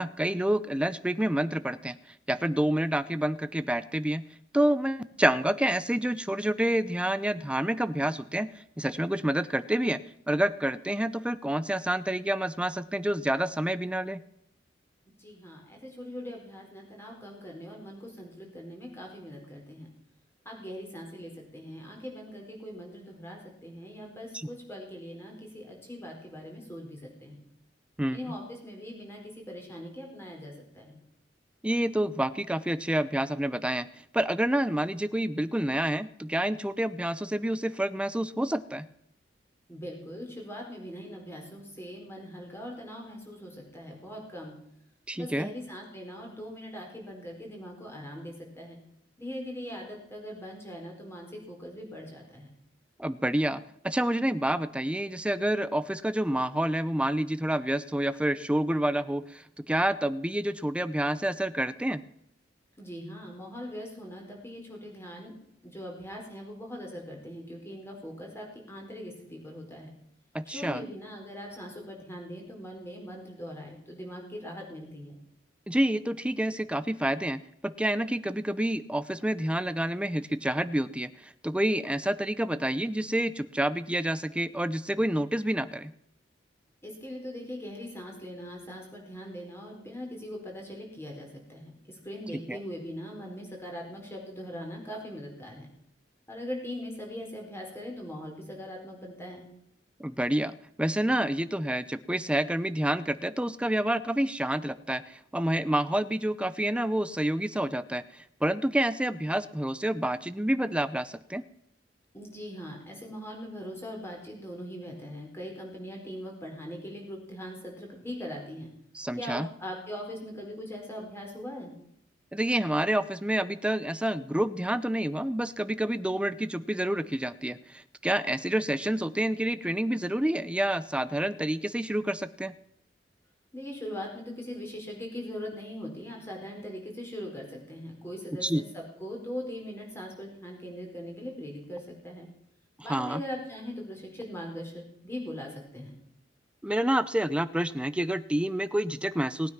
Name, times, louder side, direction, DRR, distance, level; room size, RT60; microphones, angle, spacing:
voice 1, 0.0-2.0 2.3-4.2 4.5-10.0 10.3-14.2 24.3-24.5 28.0-28.3 31.6-33.9 34.1-38.9 45.1-45.5 53.0-62.0 70.3-70.8 75.7-85.9 92.3-92.6 100.0-111.4 118.9-119.5 122.3-132.5 138.4-138.6 142.8-143.2 146.6-149.5, right 1 dB, 5° right, 13 dB, 0.6 m, -28 dB
voice 2, 15.2-19.9 20.4-27.4 28.1-31.0 39.7-44.5 45.1-48.8 49.2-52.5 62.8-65.3 65.6-69.9 70.5-75.2 86.8-95.7 96.3-99.5 112.1-118.7 119.2-121.7 133.5-142.3 142.8-145.9, equal, 15° left, 0 dB, 4.5 m, -41 dB
19.0 x 9.2 x 5.8 m, 0.74 s
head